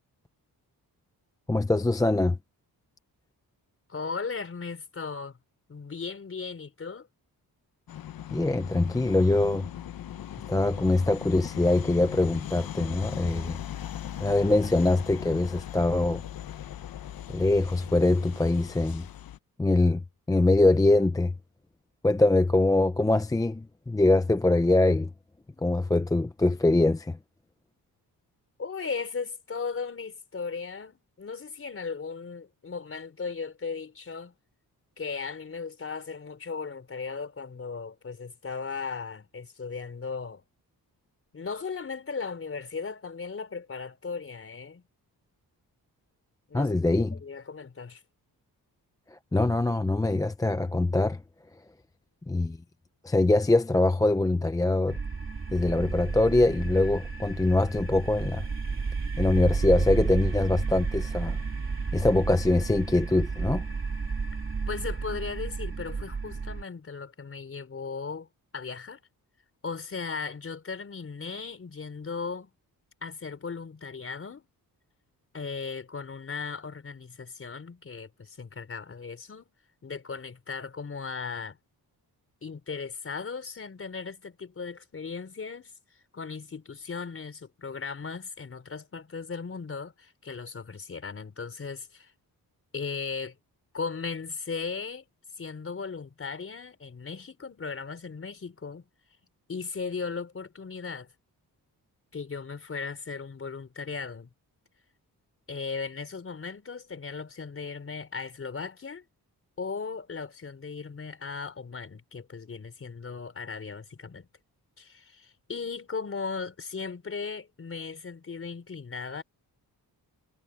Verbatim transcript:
¿Cómo estás, Susana? Hola Ernesto, bien, bien, ¿y tú? Bien, tranquilo. Yo estaba con esta curiosidad y quería preguntarte, ¿no? Eh, una vez mencionaste que habías estado lejos, fuera de tu país, en, en el, en el Medio Oriente. Cuéntame cómo, cómo así llegaste por allá y, y cómo fue tu, tu experiencia. Uy, esa es toda una historia. No sé si en algún momento yo te he dicho que a mí me gustaba hacer mucho voluntariado cuando pues estaba estudiando no solamente la universidad, también la preparatoria, ¿eh? No Ah, sé desde si te ahí. llegué a comentar. No, no, no, no me llegaste a, a contar. Y, o sea, ya hacías trabajo de voluntariado desde la preparatoria y luego continuaste un poco en la, en la universidad. O sea que tenías bastante esa, esa vocación, esa inquietud, ¿no? Pues se podría decir, pero fue justamente lo que me llevó a viajar. O sea, yo terminé yendo a hacer voluntariado eh, con una organización que pues se encargaba de eso, de conectar como a interesados en tener este tipo de experiencias con instituciones o programas en otras partes del mundo que los ofrecieran. Entonces, eh, comencé siendo voluntaria en México, en programas en México, y se dio la oportunidad que yo me fuera a hacer un voluntariado. Eh, en esos momentos tenía la opción de irme a Eslovaquia o la opción de irme a Omán, que pues viene siendo Arabia básicamente. Y como siempre me he sentido inclinada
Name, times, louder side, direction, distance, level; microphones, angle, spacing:
voice 1, 1.5-2.4 8.3-9.7 10.5-13.6 14.2-16.2 17.3-19.0 19.6-20.0 20.3-21.3 22.0-25.1 25.6-27.2 46.5-47.2 49.3-51.2 52.3-52.6 53.0-55.0 55.5-58.4 59.2-61.4 61.9-63.6, left 2 dB, 10° left, 0.5 m, -23 dB
voice 2, 3.9-5.4 5.7-7.1 28.6-34.3 35.0-40.4 41.3-44.8 46.5-46.8 47.1-48.0 64.7-68.3 68.5-69.0 69.6-72.5 73.0-74.5 75.3-79.5 79.8-81.6 82.4-85.7 86.1-92.1 92.7-93.3 93.7-95.0 95.4-98.8 99.5-101.1 102.1-104.3 105.5-109.0 109.6-114.3 114.8-119.2, left 5 dB, 35° left, 4.6 m, -37 dB
sound 1, 7.9-19.4, left 11 dB, 65° left, 0.8 m, -39 dB
sound 2, 54.9-66.6, right 4 dB, 35° right, 2.5 m, -32 dB
wide cardioid pair, 155°, 38 cm